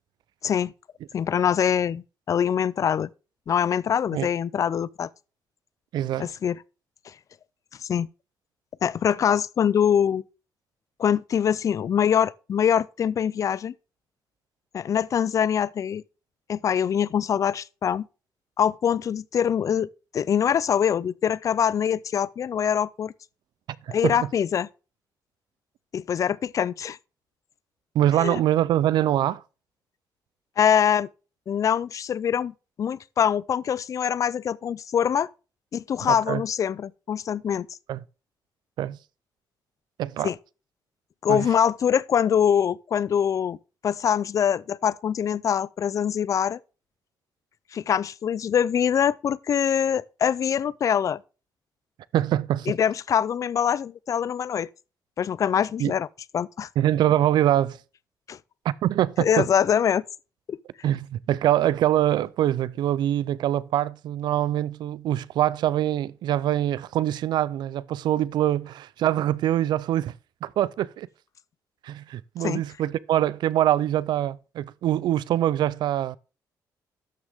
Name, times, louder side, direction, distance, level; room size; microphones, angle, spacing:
voice 1, 0.4-0.7 1.1-3.1 3.5-5.1 6.2-6.6 7.8-8.1 8.8-10.2 11.0-13.7 14.7-16.0 16.5-18.1 18.6-19.9 20.1-23.1 23.9-24.7 25.9-27.0 28.2-28.4 30.6-31.1 31.5-35.3 35.7-37.7 40.2-40.4 41.2-43.6 43.8-46.6 47.7-51.2 52.7-54.7 55.2-56.1 56.3-56.7 58.3-58.4 59.2-60.0 60.5-60.6 72.4-72.6, left 8 dB, 50° left, 0.4 m, -24 dB
voice 2, 5.9-6.3 23.9-24.2 27.9-29.4 36.1-36.4 37.9-38.0 38.8-39.0 40.0-40.3 41.3-41.5 52.1-52.7 55.8-55.9 56.8-57.8 58.6-59.4 60.8-70.1 70.4-71.1 71.8-76.2, right 12 dB, 80° right, 0.4 m, -24 dB
12.5 x 6.2 x 3.6 m
cardioid pair, 110°, 7 cm